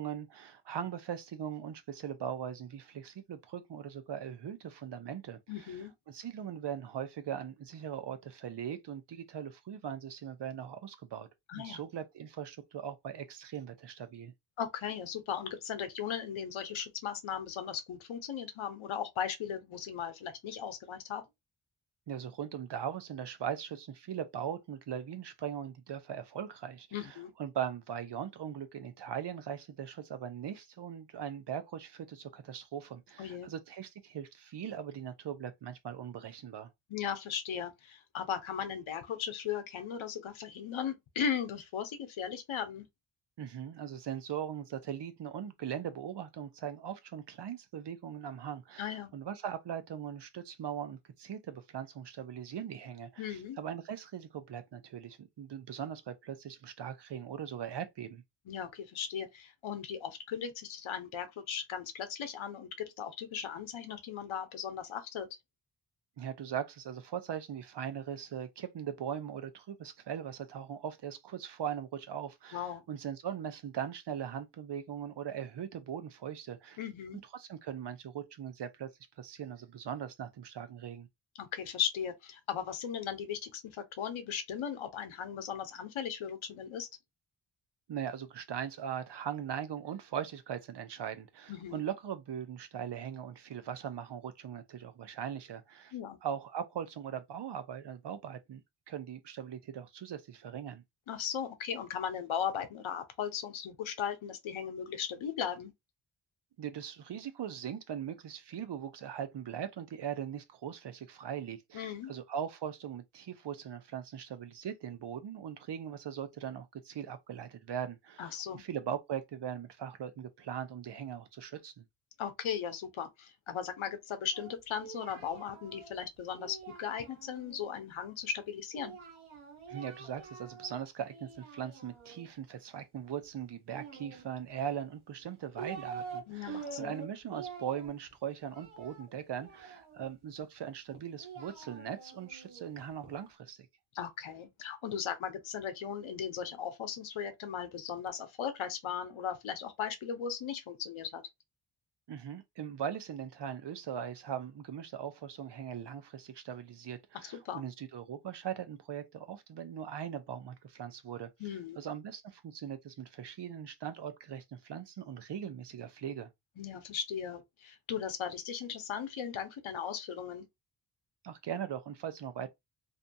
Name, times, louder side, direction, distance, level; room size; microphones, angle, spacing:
voice 1, 0.0-5.4 5.7-5.8 6.1-11.3 11.6-14.3 22.1-36.7 43.4-58.2 66.2-76.8 77.3-78.9 79.2-81.1 87.9-95.9 96.2-98.6 98.9-100.8 106.6-121.8 129.7-143.6 152.1-161.3 161.8-166.3 171.2-172.5, right 9 dB, 60° right, 0.6 m, -40 dB
voice 2, 5.5-5.9 11.5-11.8 14.6-21.2 26.9-27.3 33.2-33.5 36.9-42.9 48.8-49.1 53.2-53.6 58.5-65.3 72.5-72.8 76.8-77.2 81.4-86.9 91.5-91.8 95.9-96.2 101.1-105.7 111.7-112.1 118.2-118.6 122.2-129.0 136.3-136.9 143.9-151.2 157.2-157.6 161.4-161.8 166.6-170.5, left 8 dB, 90° left, 0.7 m, -37 dB
Singing, 124.3-127.6 128.7-130.8 131.1-132.3 133.7-134.6 135.2-136.2 136.5-140.1 140.9-143.2, right 6 dB, 85° right, 1.0 m, -46 dB
2.6 x 2.2 x 2.6 m
wide cardioid pair, 70°, 47 cm